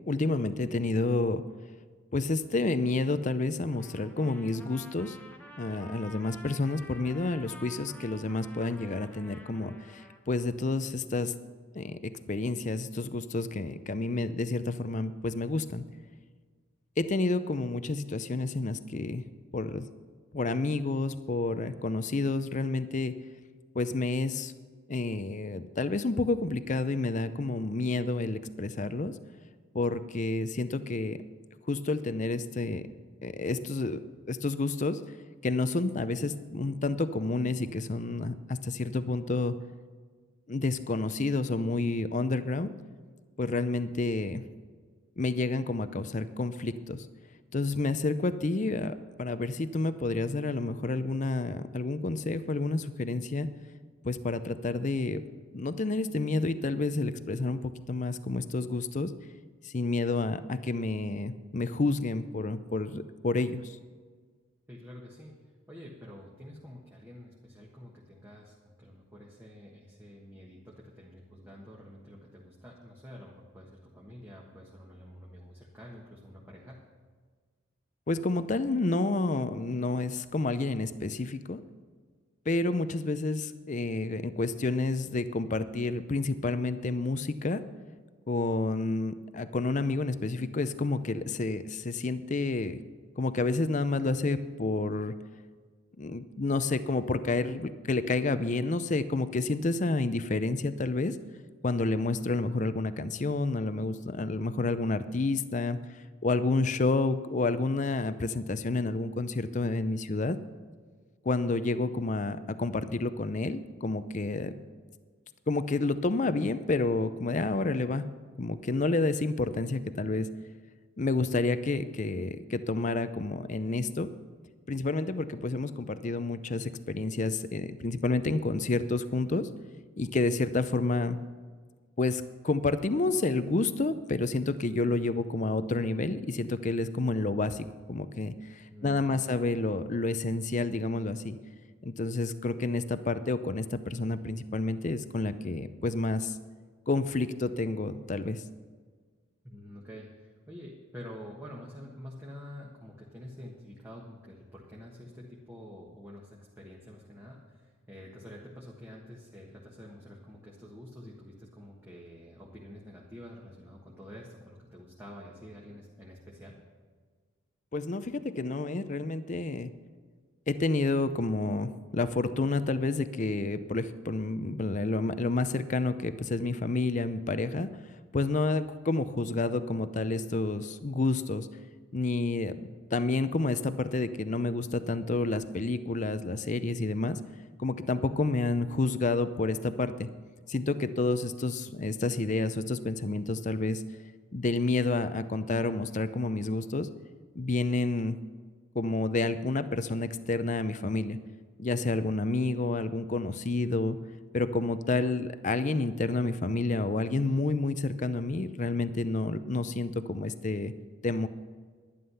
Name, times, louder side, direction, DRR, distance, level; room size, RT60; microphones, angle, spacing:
voice 1, 0.1-1.4 2.1-5.2 5.6-11.3 11.7-15.8 17.0-19.2 19.5-19.9 20.3-23.1 23.7-24.5 24.9-29.1 29.7-31.2 31.7-32.8 33.2-34.0 34.3-35.0 35.4-39.5 40.5-42.7 43.4-44.4 45.2-47.1 47.5-53.5 54.0-55.2 55.5-59.1 59.6-63.7 78.1-81.6 82.5-87.6 88.3-92.8 93.2-95.1 96.0-101.2 101.6-105.8 106.2-110.4 111.2-114.5 115.5-118.1 118.4-120.3 121.0-124.1 124.7-129.5 130.0-131.2 132.0-141.4 141.8-146.4 146.9-148.4 167.7-169.7 170.5-177.7 178.1-181.5 181.9-182.6 182.9-187.2 187.6-190.1 190.5-193.8 194.3-196.9 197.4-198.2 198.7-201.2 201.6-204.0 204.3-210.7 211.0-211.3, left 3 dB, 35° left, 13 dB, 0.5 m, -29 dB
Trumpet, 3.7-10.2, left 1 dB, 10° left, 0.9 m, -50 dB
voice 2, 64.7-65.3 65.7-76.8 138.6-139.3 149.4-166.6, left 1 dB, 10° right, -4 dB, 1.5 m, -48 dB
11.5 x 11.0 x 5.6 m, 1.5 s
head